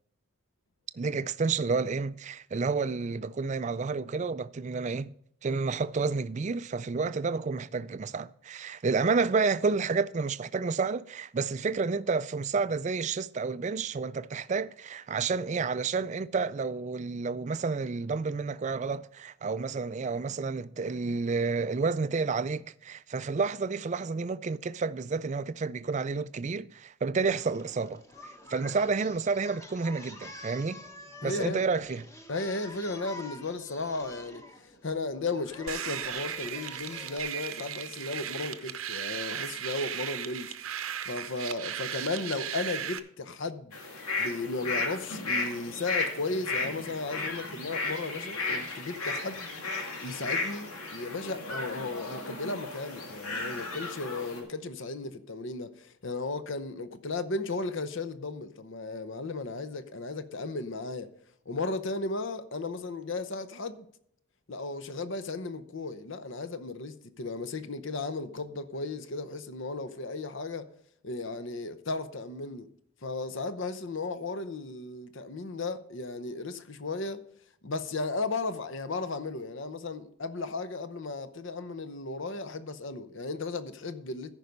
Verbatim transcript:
ليج اكستنشن اللي هو الايه، اللي هو اللي بكون نايم على ظهري وكده، وببتدي ان انا ايه، ببتدي ان انا احط وزن كبير، ففي الوقت ده بكون محتاج مساعده. للامانه في باقي كل الحاجات انا مش محتاج مساعده. بس الفكره ان انت في مساعده زي الشيست او البنش، هو انت بتحتاج عشان ايه؟ علشان انت لو لو مثلا الدمبل منك وقع غلط، او مثلا ايه، او مثلا الت- ال- الوزن تقل عليك، ففي اللحظه دي في اللحظه دي ممكن كتفك بالذات، ان هو كتفك بيكون عليه لود كبير، فبالتالي يحصل اصابه. فالمساعده هنا المساعده هنا بتكون مهمه جدا، فاهمني؟ هي بس انت ايه هي رايك فيها؟ هي هي الفكره ان انا بالنسبه لي الصراحه يعني، انا عندي مشكله اصلا في حوار تمرين البنش ده، ان انا ساعات بحس ان انا بتمرن كتف، يعني بحس ان انا بتمرن بنش. ف- ف- فكمان لو انا جبت حد بي- ما بيعرفش يساعد كويس، يعني أنا مثلا عايز اقول لك ان انا في مره يا باشا كنت جبت حد يساعدني يا باشا، هو هو هو كان بيلعب مكاني، يعني هو ما كانش ما كانش بيساعدني في التمرين ده. يعني هو كان كنت لاعب بنش، هو اللي كان شايل الدمبل. طب ما يا معلم، انا عايزك انا عايزك تأمن معايا. ومره تاني بقى انا مثلا جاي اساعد حد، لا هو شغال بقى يساعدني من كوعي، لا انا عايزك من ريستي تبقى ماسكني كده، عامل قبضه كويس كده، بحيث ان هو لو في اي حاجه يعني تعرف تأمني. فساعات بحس ان هو حوار التأمين ده يعني ريسك شويه. بس يعني انا بعرف، يعني بعرف اعمله. يعني انا مثلا قبل حاجه، قبل ما ابتدي امن اللي ورايا، احب اساله، يعني انت مثلا بتحب اللي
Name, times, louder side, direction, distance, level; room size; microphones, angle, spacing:
voice 1, 0.9-5.1 5.4-28.0 28.5-30.8 31.2-32.1, right 4 dB, 35° right, 0.3 m, -30 dB
Singing, 27.3-37.2, left 1 dB, 15° left, 1.0 m, -47 dB
voice 2, 31.2-31.6 32.3-43.8 44.2-49.5 50.0-61.1 61.5-63.9 64.5-70.7 71.0-72.7 73.0-77.2 77.6-84.3, left 3 dB, 60° left, 0.8 m, -35 dB
sound 1, 35.7-43.0, right 10 dB, 75° right, 0.7 m, -36 dB
sound 2, 43.7-54.4, left 3 dB, 90° left, 2.4 m, -34 dB
14.0 x 5.4 x 5.2 m
head